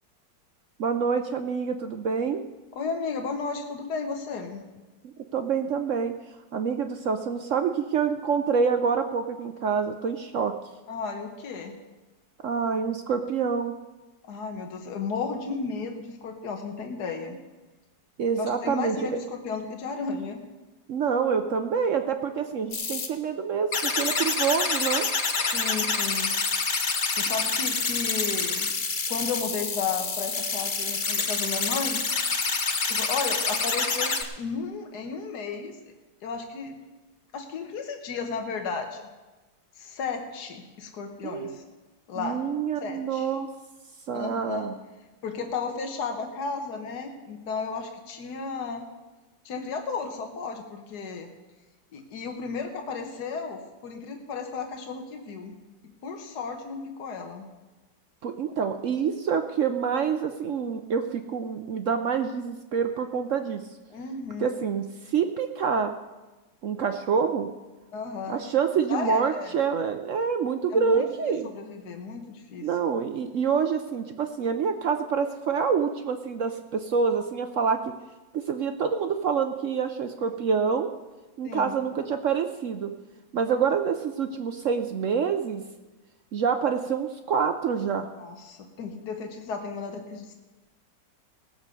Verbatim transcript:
Boa noite, amiga, tudo bem? Oi, amiga, boa noite, tudo bem, e você? Eu tô bem também. Amiga do céu, você não sabe o que que eu encontrei agora há pouco aqui em casa? Eu tô em choque. Ai, o quê? Ai, um escorpião. Ai, meu Deus, eu morro de medo de escorpião, você não tem ideia. Eu acho que eu tenho mais medo de Exatamente. escorpião do que de aranha. Não, eu também, até porque assim, a gente tem que ter medo mesmo, porque ele é perigoso, né? Sim, sim. Você sabe que, que quando eu mudei pra, pra essa casa, na casa da minha mãe, tipo, olha, apareceu em um, em um mês, eu acho que, acho que em quinze dias, na verdade, sete escorpiões lá, Minha sete. Aham. nossa. Porque tava fechada a casa, né? Então eu acho que tinha tinha criadouro, só pode, porque e, e o primeiro que apareceu, por incrível que pareça, foi a cachorra que viu. E por sorte não picou ela. Pu- Então, e isso é o que mais, assim, eu fico, me dá mais desespero por conta disso. Porque Uhum. assim, se picar um cachorro, a Aham. chance de Já morte é, é. é muito É muito difícil grande. sobreviver, muito difícil. Não, e, e hoje, assim, tipo assim, a minha casa parece que foi a última, assim, das pessoas, assim, a falar que, porque você via todo mundo falando que achou escorpião, em casa Sim. nunca tinha aparecido. Mas agora, nesses últimos seis meses, já apareceu uns quatro já. Nossa, tem que detetizar, tem que mandar detetizar.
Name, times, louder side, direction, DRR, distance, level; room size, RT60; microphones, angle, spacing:
voice 1, 0.8-2.4 5.0-6.1 6.5-10.5 12.4-13.7 18.2-19.1 20.9-25.1 41.2-41.5 42.2-43.5 44.1-44.7 58.2-63.6 64.4-65.9 66.6-67.5 68.3-71.5 72.6-77.8 78.3-80.9 81.4-82.9 83.3-85.6 86.3-88.1, right 6 dB, 65° right, 7 dB, 0.8 m, -27 dB
voice 2, 2.8-4.6 10.9-11.7 14.3-17.4 18.4-20.4 25.5-26.3 27.1-28.7 29.1-32.0 32.8-35.7 36.2-36.7 37.3-39.0 39.8-41.6 42.1-42.4 42.8-43.3 44.1-44.7 45.2-48.8 49.5-51.3 51.9-55.5 56.0-57.5 63.9-64.5 67.9-68.4 68.9-69.5 70.7-72.7 81.4-81.8 88.2-90.3, left 5 dB, 60° left, 4 dB, 1.8 m, -34 dB
sound 1, 22.7-23.1 23.7-34.2, left 4 dB, 35° left, 0.8 m, -27 dB
18.5 x 7.6 x 5.3 m, 1.2 s
omnidirectional pair, 2.0 m